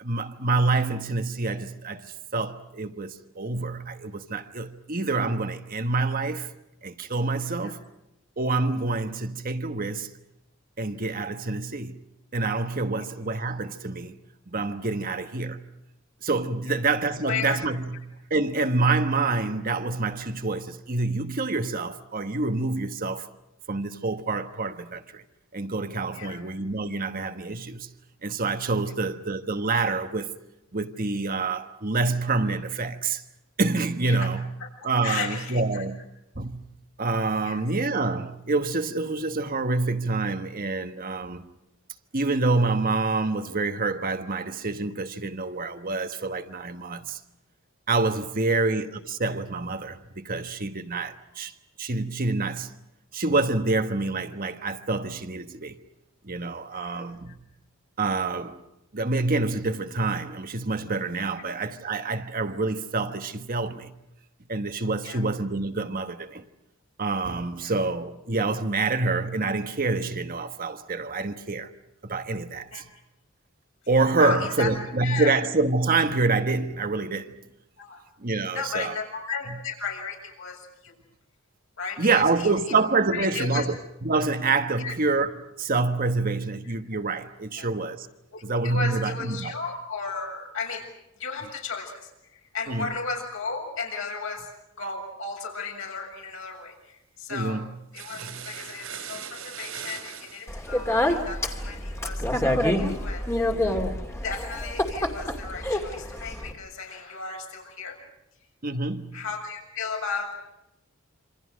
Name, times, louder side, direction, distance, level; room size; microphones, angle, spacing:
voice 1, 0.0-6.5 6.8-7.8 8.4-10.1 10.8-12.0 12.3-14.1 14.5-15.6 16.2-18.0 18.3-23.3 23.7-25.2 25.5-27.9 28.2-30.3 30.7-33.2 33.6-34.5 34.8-36.0 36.3-36.6 37.0-41.5 42.1-47.2 47.9-51.5 51.8-52.7 53.1-55.8 56.2-57.4 58.0-58.7 58.9-63.9 64.5-66.4 67.0-71.7 72.0-72.8 73.9-77.4 78.2-78.9 79.5-79.6 82.0-83.8 84.0-85.3 85.6-88.1 88.4-89.5 92.7-92.9 97.3-97.7 98.2-98.4 108.6-109.2, right 3 dB, 40° right, 1.3 m, -27 dB
voice 2, 17.2-17.6 26.1-26.4 34.1-34.3 35.0-35.8 37.4-37.6 48.5-48.6 56.7-57.4 65.0-65.2 67.6-67.7 72.7-72.8 74.2-74.7 75.0-75.3 77.8-78.0 78.5-80.9 81.8-82.5 83.1-83.7 84.8-85.0 86.7-86.8 87.6-87.7 88.3-90.8 91.2-94.5 94.8-97.6 97.9-103.8 104.2-108.0 109.1-110.5, left 4 dB, 65° left, 7.0 m, -35 dB
sound 1, 97.9-100.5, right 8 dB, 80° right, 5.3 m, -39 dB
Speech, 100.5-106.5, left 1 dB, 15° left, 2.3 m, -27 dB
27.0 x 26.5 x 6.4 m
head